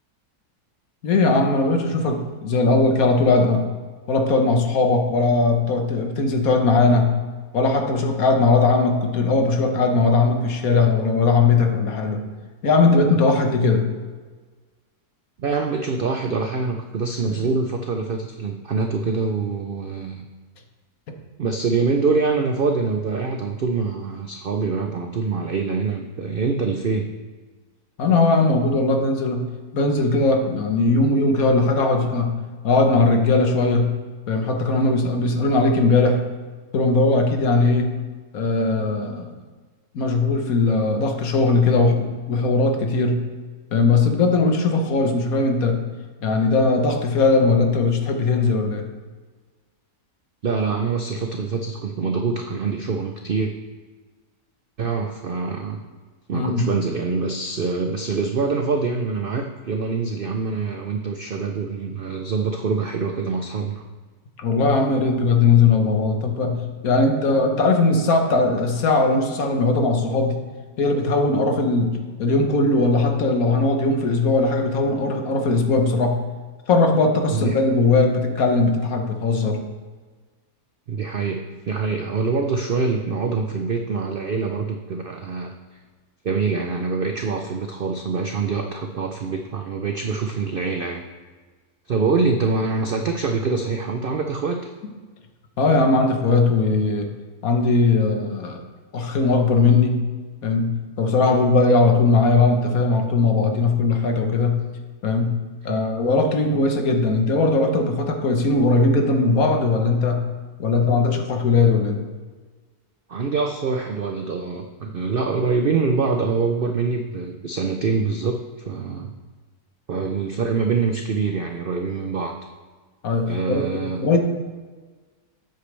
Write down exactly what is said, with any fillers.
ايه يا عم، انا مبقتش اشوفك زي الاول كده على طول قاعد، ولا بتقعد مع صحابك، ولا بتقعد بتنزل تقعد معانا، ولا حتى بشوفك قاعد مع ولاد عمك. كنت الاول بشوفك قاعد مع ولاد عمك في الشارع ولا ولاد عمتك ولا حاجه. إيه يا عم، انت بقيت متوحد كده. لا يا عم، مبقتش متوحد ولا حاجة. أنا كنت بس مشغول الفترة اللي فاتت في الامتحانات وكده و... بس اليومين دول يعني أنا فاضي. أنا ببقى قاعد على طول مع أصحابي وقاعد على طول مع العيلة هنا. أنت اللي فين؟ انا هو انا موجود والله، بنزل بنزل كده يعني يوم ويوم كده ولا حاجه، اقعد اقعد مع الرجاله شويه. فاهم؟ حتى كانوا هم بيسأل- بيسالوني عليك امبارح. قلت لهم ده هو اكيد يعني ايه، آه مشغول في ال- ضغط شغل كده وح- وحوارات كتير. فاهم؟ بس بجد انا ما بقتش اشوفك خالص، مش فاهم انت يعني ده ضغط فعلا ولا انت ما بقتش تحب تنزل ولا ايه؟ لا لا، أنا بس الفترة اللي فاتت كنت مضغوط، كان عندي شغل كتير بتاع، ف ما كنتش امم بنزل يعني. بس بس الأسبوع ده أنا فاضي يعني. أنا معاك، يلا ننزل يا عم أنا وأنت والشباب ونظبط خروجة حلوة كده مع أصحابنا. والله يا عم، يا ريت بجد ننزل مع بعض. طب يعني انت انت عارف ان الساعه بتاع الساعه ولا نص ساعه اللي بنقعدها مع الصحاب دي هي اللي بتهون قرف ال... اليوم كله، ولا حتى لو هنقعد يوم في الاسبوع ولا حاجه بتهون قرف قرف الاسبوع بصراحه. تفرغ بقى الطاقه دي السلبيه اللي جواك، بتتكلم، بتضحك، بتهزر. دي حقيقة دي حقيقة ولا برضه شوية اللي بنقعدهم في البيت مع العيلة برضه بتبقى جميل يعني. انا ما بقتش بقعد في البيت خالص، ما بقاش عندي وقت حتى اقعد في البيت معاهم، ما بقتش بشوف العيله يعني. طب قول لي انت، ما ما سالتكش قبل كده صحيح، هو انت عندك اخوات؟ اه يا عم، عندي اخوات وعندي آه، اخين اكبر مني. فاهم؟ فبصراحه دول بقى ايه على طول معايا بقى، انت فاهم، على طول مع بعضينا في كل حاجه وكده. فاهم؟ آه وعلاقتي بيهم كويسه جدا. انت برضه علاقتك باخواتك كويسين وقريبين جدا من بعض، ولا انت ولا انت ما عندكش اخوات ولاد ولا ايه؟ عندي اخ واحد ولد اه. لا قريبين من بعض، هو اكبر مني ب- بسنتين بالظبط. ف... فالفرق ما بيننا مش كبير يعني، قريبين من بعض. آه، آه. قريب.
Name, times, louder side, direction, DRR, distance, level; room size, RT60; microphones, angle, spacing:
voice 1, 1.0-3.6 4.1-7.1 7.5-12.2 12.6-13.8 28.0-29.5 29.7-32.3 32.6-33.9 34.3-36.2 36.7-37.9 38.3-39.3 39.9-43.2 43.7-45.8 46.2-48.9 56.3-56.6 64.4-70.4 70.8-71.9 72.2-76.2 76.7-79.6 95.6-97.1 97.4-98.6 98.9-100.0 100.4-100.7 101.0-104.6 105.0-105.4 105.6-110.2 110.6-112.0 123.0-124.2, left 3 dB, 65° left, 4 dB, 1.5 m, -19 dB
voice 2, 15.4-20.2 21.4-27.1 50.4-53.5 54.8-55.8 56.3-63.8 77.3-77.6 80.9-85.5 86.2-91.0 91.9-94.7 105.7-105.9 113.1-119.1 119.9-122.4 123.3-124.1, right 4 dB, 70° right, 4 dB, 0.5 m, -25 dB
10.0 x 8.5 x 3.3 m, 1.4 s
omnidirectional pair, 1.7 m